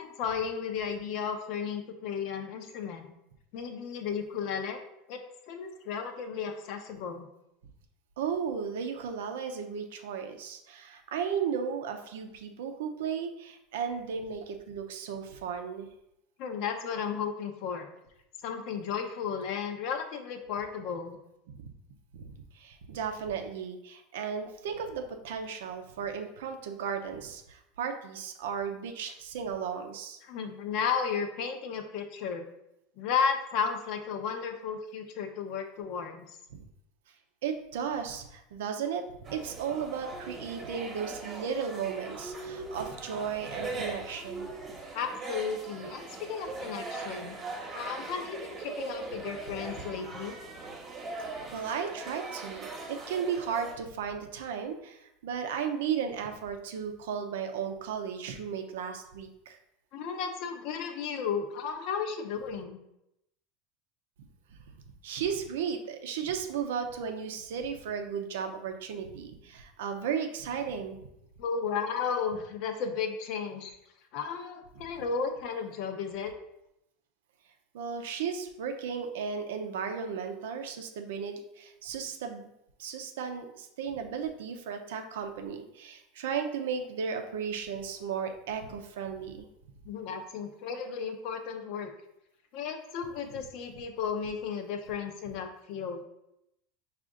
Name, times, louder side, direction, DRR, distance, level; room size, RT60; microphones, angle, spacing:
voice 1, 0.0-3.1 3.5-4.8 5.1-7.3 16.4-17.9 18.4-21.2 30.2-32.5 33.0-36.4 44.9-47.4 47.7-50.4 59.9-62.8 71.4-73.7 74.1-76.3 89.8-91.9 92.5-96.0, left 6 dB, 60° left, 6 dB, 0.6 m, -34 dB
voice 2, 8.2-15.9 21.5-21.7 22.1-22.2 22.5-30.2 36.5-36.6 37.4-44.5 51.5-55.0 55.2-59.6 65.0-71.0 77.7-82.5 82.8-89.5, right 7 dB, 80° right, 6 dB, 0.5 m, -35 dB
sound 1, 39.2-53.7, right 3 dB, 30° right, 1.0 m, -40 dB
5.0 x 2.4 x 3.7 m, 0.82 s
supercardioid pair, 105°, 0 cm